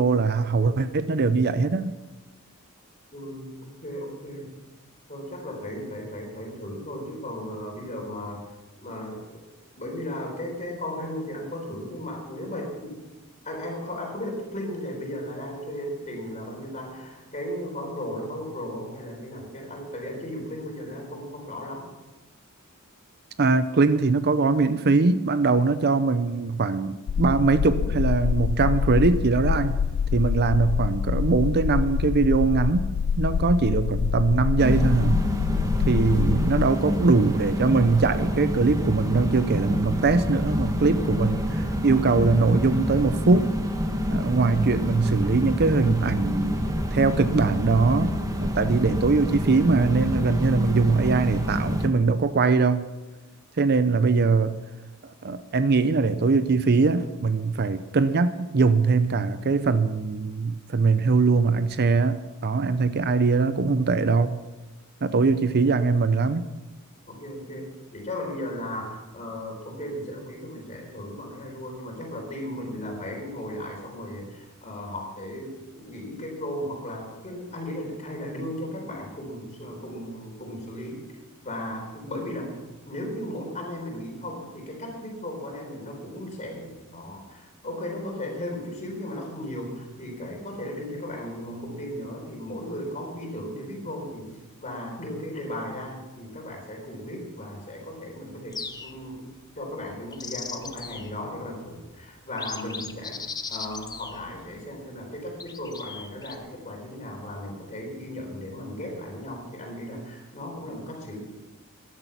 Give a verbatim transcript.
Cô là hầu hết nó đều như vậy hết á. Ừ, ok ok, thôi chắc là phải phải phải phải thử thôi, chứ còn ờ, bây giờ mà mà bởi vì là cái cái con anh thì anh có thử, nhưng mà nếu mà anh em không, anh không biết cái link này bây giờ là đang trên tìm là như ta, cái gói pro nó có pro không hay là như nào, cái anh tại vì anh chưa dùng link bây giờ nên anh không không rõ lắm. À, Link thì nó có gói miễn phí, ban đầu nó cho mình khoảng ba mấy chục hay là một trăm credit gì đó đó anh. Thì mình làm được khoảng cỡ bốn tới năm cái video ngắn, nó có chỉ được khoảng tầm năm giây thôi. Thì nó đâu có đủ để cho mình chạy cái clip của mình đâu, chưa kể là mình còn test nữa. Một clip của mình yêu cầu là nội dung tới một phút. Ngoài chuyện mình xử lý những cái hình ảnh theo kịch bản đó, tại vì để tối ưu chi phí mà, nên là gần như là mình dùng a i để tạo, chứ mình đâu có quay đâu. Thế nên là bây giờ em nghĩ là để tối ưu chi phí á, mình phải cân nhắc dùng thêm cả cái phần phần mềm Hello mà anh share á. Đó, em thấy cái idea đó cũng không tệ đâu, nó tối ưu chi phí cho anh em mình lắm. Ok ok, thì chắc là bây giờ là uh, ok mình sẽ đồng ý, mình sẽ thử bằng cái này luôn, nhưng mà chắc là team mình là phải ngồi lại xong rồi uh, học để nghĩ cái pro, hoặc là cái anh nghĩ là hay là đưa cho các bạn cùng cùng cùng xử lý. Và bởi vì là nếu như mỗi anh em mình nghĩ không thì cái cách viết pro của anh em mình nó cũng sẽ đó. Ok, nó có thể thêm một chút xíu nhưng mà nó không nhiều, thì cái có thể đưa cho các bạn một cùng team nữa, thì mỗi người có một ý tưởng để viết pro thì và đưa cái đề bài ra thì các bạn sẽ cùng viết, và sẽ có thể mình có thể um, cho các bạn thời gian khoảng một hai ngày gì đó để làm thử, và mình sẽ uh, học lại để xem xem là cái cách viết pro của bạn này nó ra cái kết quả như thế nào, và mình có thể ghi nhận để mà ghép lại với nhau. Thì anh nghĩ là nó cũng là một cách xử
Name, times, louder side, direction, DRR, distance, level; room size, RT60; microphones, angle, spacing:
voice 1, 0.0-1.9 23.4-29.8 30.1-32.9 33.2-35.2 35.9-41.4 41.8-43.5 44.1-46.6 46.9-52.9 53.6-54.5 55.2-64.4 65.0-66.5, right 4 dB, 45° right, 12 dB, 0.6 m, -22 dB
voice 2, 3.1-4.5 5.1-8.4 8.8-9.4 9.8-13.0 13.4-21.9 36.3-37.1 41.0-41.8 62.7-63.0 65.3-65.6 67.1-67.7 67.9-82.6 82.9-99.3 99.6-111.2, left 1 dB, 35° left, 1 dB, 3.9 m, -36 dB
velvet infrared noise, 27.1-36.7, left 7 dB, 90° left, 0.3 m, -26 dB
sound 1, 34.6-51.9, equal, 15° right, 1.3 m, -27 dB
sound 2, 98.5-99.2 99.9-101.2 101.7-101.8 102.3-104.6 105.4-106.4, left 5 dB, 20° left, 0.7 m, -37 dB
14.0 x 11.0 x 5.8 m, 1.1 s
head